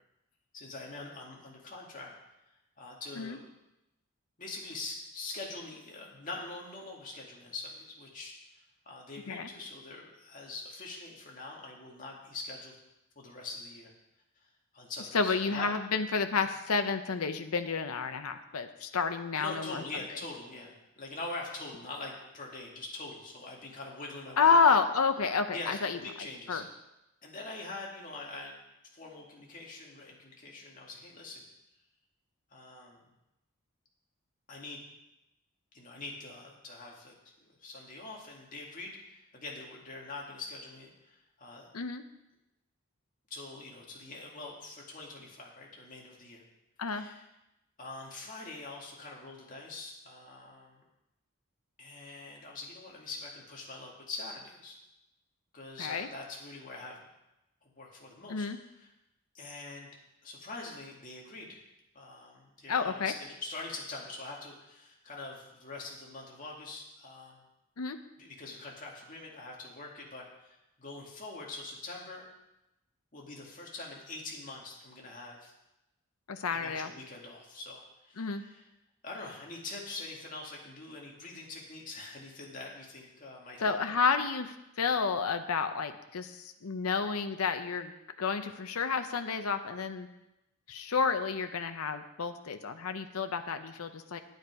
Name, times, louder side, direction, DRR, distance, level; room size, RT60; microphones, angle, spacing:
voice 1, 0.5-2.1 2.8-3.4 4.4-12.8 13.2-13.9 14.7-15.7 19.4-24.8 25.5-26.6 27.2-28.6 28.9-31.4 32.5-33.0 34.5-34.8 35.7-37.1 37.6-41.7 43.3-46.4 46.9-47.2 47.8-50.8 51.8-54.8 55.5-57.0 57.6-58.5 58.8-58.9 59.3-59.9 60.2-61.6 61.9-67.4 68.2-72.2 73.1-75.5 76.5-78.7 79.0-84.1, left 3 dB, 40° left, -2 dB, 2.2 m, -44 dB
voice 2, 15.1-19.8 24.4-26.7 41.7-42.0 46.8-47.1 55.8-56.1 58.3-58.6 62.7-63.1 67.8-68.0 76.3-76.9 78.2-78.4 83.6-87.9 88.2-90.1 90.7-94.2, left 5 dB, 90° left, 8 dB, 0.7 m, -30 dB
9.5 x 9.2 x 4.8 m, 0.92 s
head